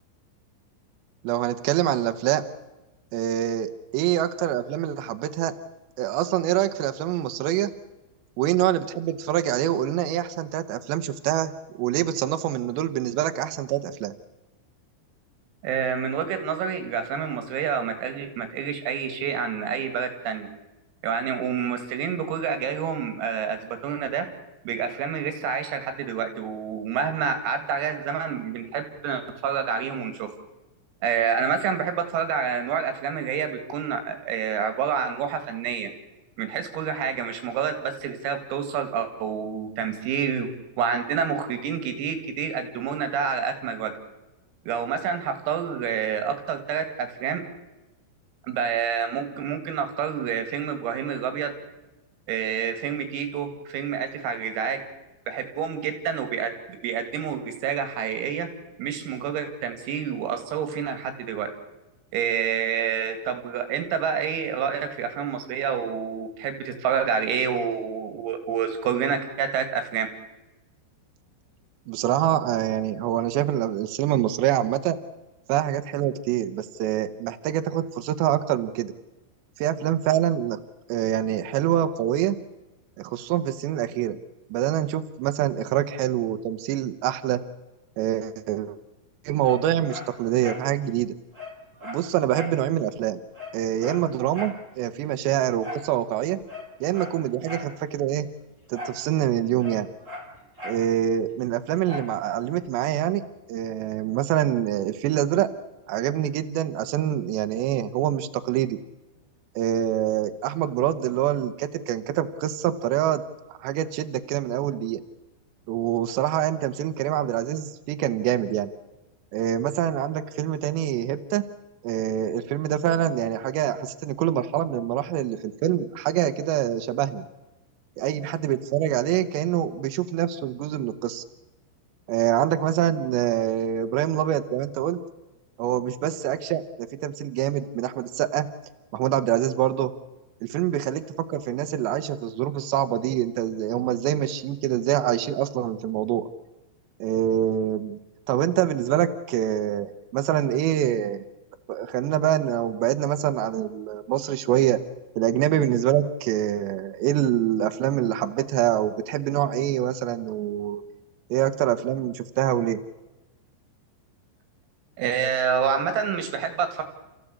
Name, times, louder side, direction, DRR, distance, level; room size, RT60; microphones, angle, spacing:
voice 1, 1.2-2.5 3.1-5.6 6.0-7.7 8.4-11.5 11.8-14.1 71.9-75.0 75.5-78.9 79.6-80.6 80.9-82.4 83.0-84.2 84.5-87.4 88.0-88.8 89.3-91.1 91.8-93.2 93.5-96.4 96.8-98.3 98.7-99.9 100.6-103.2 103.5-105.5 105.9-108.8 109.6-113.2 113.6-115.0 115.7-118.7 119.3-121.4 121.8-127.3 128.0-131.2 132.1-135.0 135.6-138.5 138.9-139.9 140.4-146.2 147.0-148.0 148.3-151.2 151.7-154.8 155.2-160.8 161.3-162.8, right 12 dB, 75° right, 8 dB, 2.8 m, -25 dB
voice 2, 15.6-20.5 21.0-24.3 24.7-30.3 31.0-35.9 36.4-40.5 40.8-43.9 44.7-47.4 48.5-51.5 52.3-54.8 55.3-56.5 56.8-58.5 58.8-61.5 62.1-70.1 165.0-166.8, right 7 dB, 90° right, 9 dB, 5.0 m, -28 dB
Dog, 89.4-90.7 91.0-91.1 91.3-92.6 93.0-93.1 93.3-94.6 95.6-95.9 96.4-97.7 98.7-99.1 99.3-100.9 101.8-102.2 102.7-102.8, left 1 dB, 20° right, 2.9 m, -38 dB
29.5 x 15.0 x 8.4 m, 1.1 s
omnidirectional pair, 6.0 m